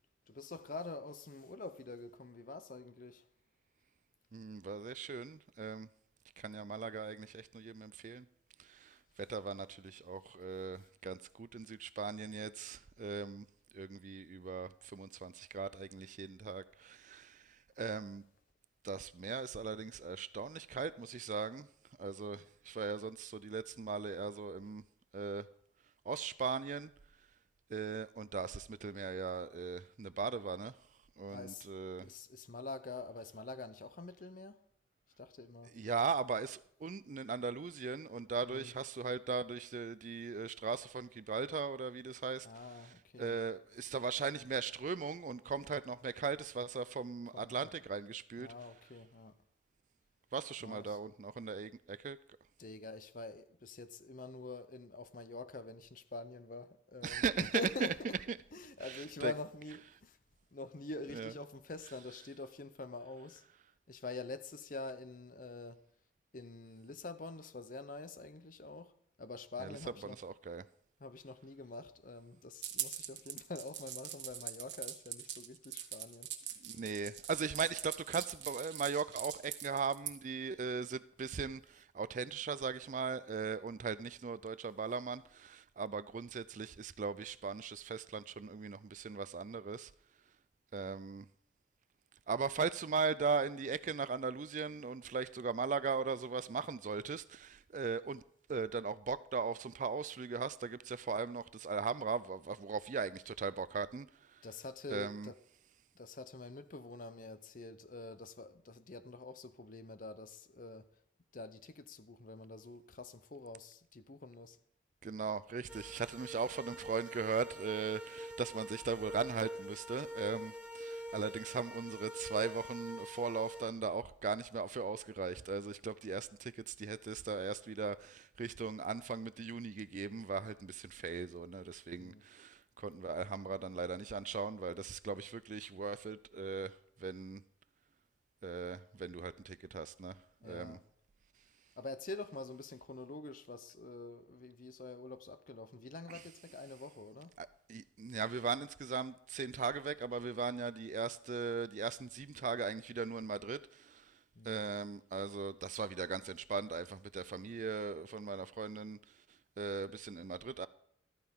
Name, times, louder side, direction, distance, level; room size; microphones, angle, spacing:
voice 1, 0.3-3.2 31.3-31.7 32.0-34.6 35.2-35.7 38.4-38.7 42.4-43.4 47.3-47.7 48.4-49.4 50.6-51.0 52.6-58.2 58.5-60.2 60.5-63.4 63.9-65.8 66.3-70.2 71.0-76.3 104.4-105.4 105.9-110.9 111.3-114.6 132.0-132.2 140.4-140.8 141.8-147.3 154.3-154.6, left 3 dB, 45° left, 0.7 m, -46 dB
voice 2, 4.3-5.9 6.4-8.3 8.6-13.5 13.7-17.4 17.8-18.2 18.8-21.7 22.0-24.8 25.1-25.5 26.1-26.9 27.7-30.7 31.2-32.0 35.7-42.5 43.2-48.5 50.3-52.2 57.0-57.9 58.8-59.3 61.1-61.3 69.6-69.8 70.2-70.6 76.6-89.9 90.7-91.3 92.3-98.2 98.5-104.1 104.9-105.3 115.0-136.7 137.0-137.4 138.4-140.2 140.4-140.8 146.1-146.2 147.4-154.1 154.4-159.0 159.6-160.7, right 5 dB, 40° right, 0.3 m, -38 dB
sound 1, 72.6-80.1, right 11 dB, 70° right, 1.4 m, -42 dB
Shadow Maker-Dining Room, 115.7-123.7, equal, 5° right, 1.2 m, -46 dB
13.5 x 13.0 x 3.6 m
head